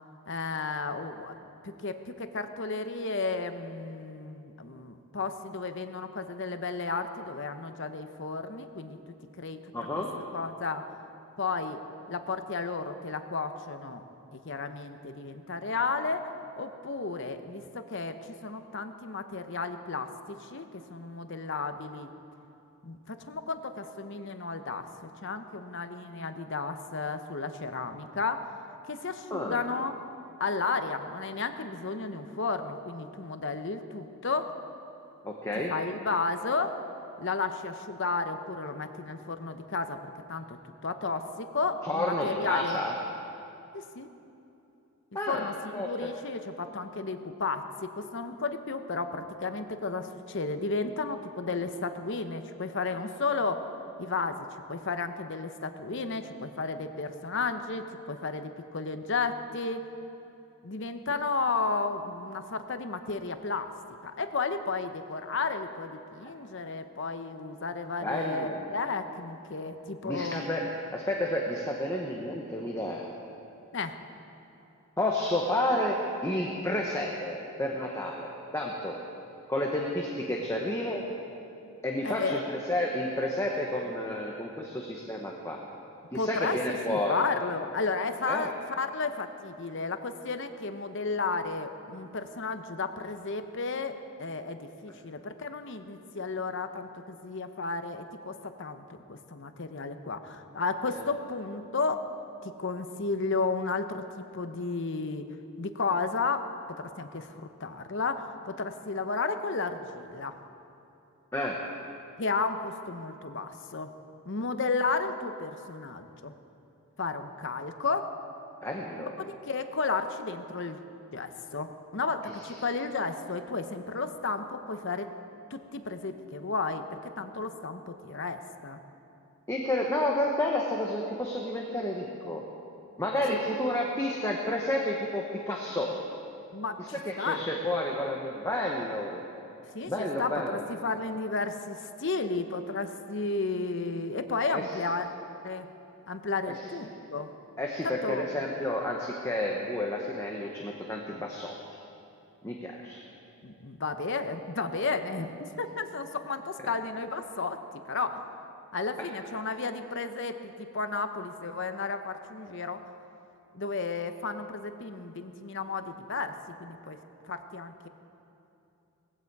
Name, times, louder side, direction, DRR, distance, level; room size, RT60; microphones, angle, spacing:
voice 1, 0.3-1.3 1.6-9.0 9.4-9.6 10.0-10.1 10.3-10.8 11.4-11.8 12.1-14.0 14.3-16.2 16.6-22.1 22.8-30.0 30.4-34.5 35.7-36.8 37.2-40.0 40.3-40.6 40.8-42.8 43.7-44.1 45.3-53.7 54.0-59.9 60.6-63.7 64.0-70.4 73.7-74.0 82.0-82.4 86.1-102.1 102.4-105.3 105.6-110.3 112.2-113.9 114.3-116.3 117.0-118.2 119.2-120.8 121.1-125.1 125.5-128.8 133.3-133.4 136.5-137.4 139.7-145.1 145.4-145.7 146.1-147.3 147.8-148.3 153.4-157.6 157.8-158.2 158.7-162.8 163.5-167.0 167.3-167.9, left 4 dB, 55° left, 9 dB, 0.8 m, -33 dB
voice 2, 9.7-10.1 29.3-29.6 35.2-35.7 41.8-42.9 45.1-45.5 45.7-46.1 66.2-66.3 68.0-68.7 70.0-73.1 75.0-79.0 79.5-81.0 81.8-85.6 86.1-87.2 88.3-88.5 100.9-101.0 111.3-111.6 118.6-119.1 129.5-132.4 133.0-136.0 136.8-139.2 139.8-140.6 144.5-144.6 146.5-146.6 147.6-151.6 152.4-153.0 159.0-159.1, left 1 dB, 15° left, -1 dB, 1.0 m, -31 dB
18.5 x 15.5 x 4.7 m, 2.8 s
head